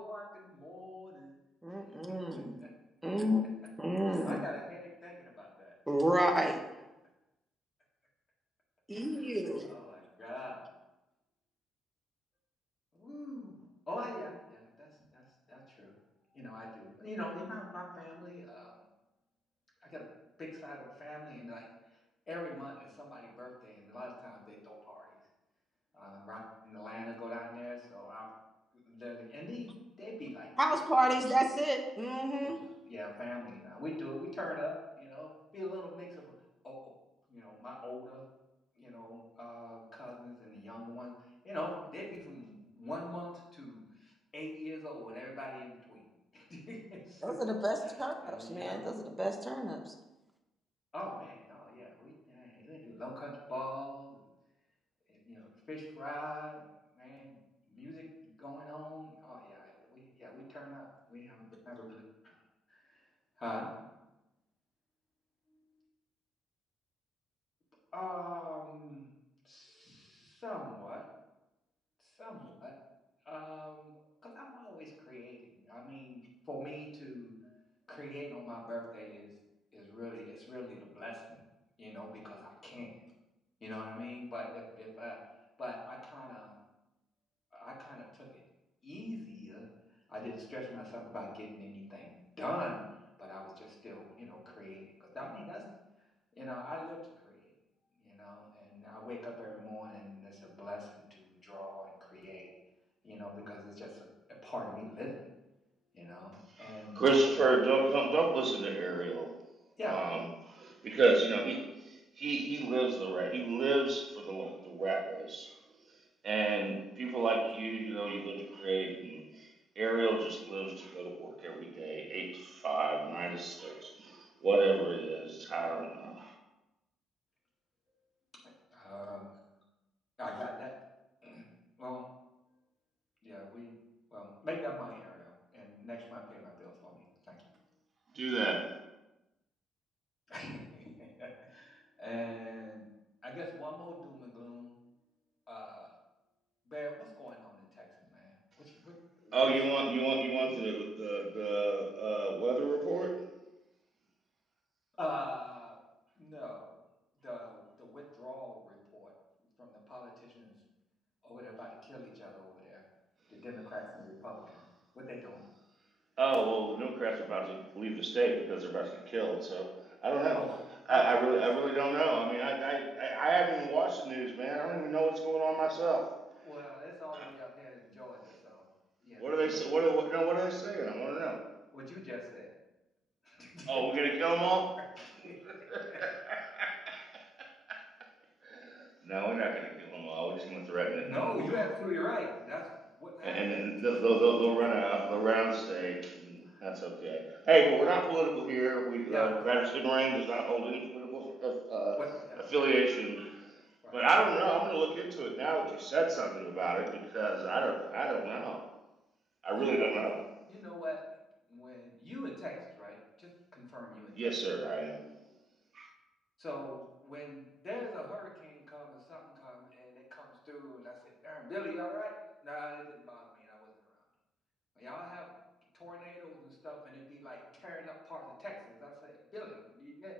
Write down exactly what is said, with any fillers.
Mm-mm. Mm-mm. I got a headache thinking about that. Right. Ew. Oh my God. Woo. Oh yeah, yeah. That's that's that's true. You know, I do. You know, in my my family, um, I got a big side of the family, and like every month is somebody's birthday, and a lot of times they throw parties. Uh, right in Atlanta, go down there. So I literally, and they they be like, House parties, that's it. Mm-hmm. yeah, family. Now we do it. We turn up. You know, be a little mix of, oh, oh, you know, my older, you know, uh, cousins and the younger ones. You know, they'd be from one month to eight years old, and everybody in between. Those are the best turnips, And man. Those are the best turnips. oh man, oh yeah, we man, they do low country ball, and, and, you know, the fish fry, and man, music going on. Oh yeah, we yeah we turn up. We have a good have a good huh. Um, somewhat, somewhat. Um, because I'm always creating. I mean, for me to create on my birthday is is really it's really the blessing, you know, because I can. You know what I mean? But if if uh, but I kind of I kind of took it easier. I didn't stress myself about getting anything done, but I was just still, you know, creating. Because I mean, that's, you know, I live to create, you know, and I wake up every morning and it's a blessing to draw and create, you know, because it's just a, a part of me living, you know. And Christopher, don't don't don't listen to Ariel, yeah, um, because you know he he he lives the ra- he lives for the the rat race, and people like you, you know, you live to create, and Ariel just lives to go to work every day, eight to five, nine to six, whatever it is. I don't know. uh, I got that. Well, yeah, we, well, make that money, Ariel, and next month pay my bills for me. Thank you. Do that. And I guess one more doom and gloom. Uh, Bear, what's going on in Texas, man? What you, what, Oh, what's you want you want you want the the the uh, weather report? uh no the the withdrawal report from the politicians over there about to kill each other over there, the Democrats and the Republicans. What they doing? Oh well, the Democrats are about to leave the state because they're about to get killed. So I don't know. Oh, I, I okay. really, I really don't know. I mean, I, I, I haven't even watched the news, man. I don't even know what's going on myself. Well, it's all the way up there in Georgia, so you What are know they? say- What, are- what? No, what are they saying? I want to know. what you just said. Oh, we're gonna kill them all? No, we're not gonna kill them all. We're just gonna threaten it, and then No, you're absolutely right. That's what and, happened. and they'll, they'll, they'll they'll run out. They'll run out of the state, and that's okay. Hey, but we're not political here. We Yeah, uh, Patterson Rain does not hold any political uh, but yeah, affiliation. But right. I don't know. I'm gonna look into it now that you said something about it because I don't I don't know. I You really know don't what? know. You know what? When you in Texas, right? Just confirm you in Yes, Texas. sir, I am. So when there's a hurricane come or something come and it comes through and I say, "Darn, Billy, you all right?" Nah, it didn't bother me and I wasn't around it. When y'all have tornadoes and stuff and it be like tearing up parts of Texas, I say, "Billy, you good?"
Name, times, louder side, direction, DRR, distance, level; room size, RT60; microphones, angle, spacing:
voice 1, 0.0-1.3 2.1-2.7 4.1-5.8 9.6-10.7 12.9-13.5 13.9-15.9 16.3-18.8 19.8-20.0 20.4-21.6 21.9-22.0 22.3-25.2 25.9-28.3 28.9-29.7 30.0-30.8 31.1-31.2 32.4-32.6 32.9-36.3 36.6-36.8 37.3-38.2 38.8-41.1 41.4-46.0 46.3-47.2 47.8-47.9 48.2-48.9 50.9-54.2 55.1-56.6 56.9-57.4 57.7-62.0 62.7-63.0 63.4-63.7 67.9-69.1 69.4-71.0 72.2-72.7 73.3-73.9 74.2-76.2 76.5-77.6 77.9-79.3 79.7-81.4 81.8-83.0 83.6-85.2 85.6-86.6 87.5-88.4 88.8-89.7 90.1-92.8 93.2-95.6 96.3-97.5 98.0-102.5 103.0-105.3 105.9-107.0 109.8-110.0 125.6-125.7 128.7-129.3 130.2-130.7 131.2-131.5 131.8-132.0 133.2-133.7 134.1-137.4 140.3-142.9 143.2-144.7 145.5-146.0 146.7-149.5 155.0-155.8 156.2-156.8 157.2-159.1 159.6-160.5 161.2-162.8 163.3-164.6 164.9-165.4 170.3-170.6 170.9-171.2 171.9-172.0 176.4-178.7 179.0-179.4 181.7-182.5 183.2-183.8 185.0-185.4 185.9-186.0 190.9-192.7 193.0-193.5 196.4-196.8 199.1-199.3 199.9-200.0 202.0-202.7 203.8-204.0 209.6-209.9 210.5-211.0 211.5-214.3 216.4-222.1 222.4-223.7 224.8-225.3 225.7-230.1, left 1 dB, 25° left, -3 dB, 1.8 m, -44 dB
voice 2, 1.6-2.6 3.0-3.4 3.8-4.4 5.9-6.6 8.9-9.6 30.6-32.6 47.2-49.9, right 1 dB, 5° right, 3 dB, 0.7 m, -31 dB
voice 3, 107.0-109.3 109.9-110.2 110.5-115.5 116.2-119.2 119.8-126.3 138.1-138.6 149.3-153.2 166.2-170.4 170.9-176.1 177.1-177.3 179.2-181.4 183.7-184.7 185.7-187.8 188.4-191.1 193.2-202.0 202.5-203.5 203.9-208.6 209.4-210.2 214.2-215.0 215.7-215.9, right 3 dB, 35° right, 1 dB, 1.1 m, -31 dB
8.3 x 3.6 x 5.2 m, 0.98 s
cardioid pair, 175°, 0 cm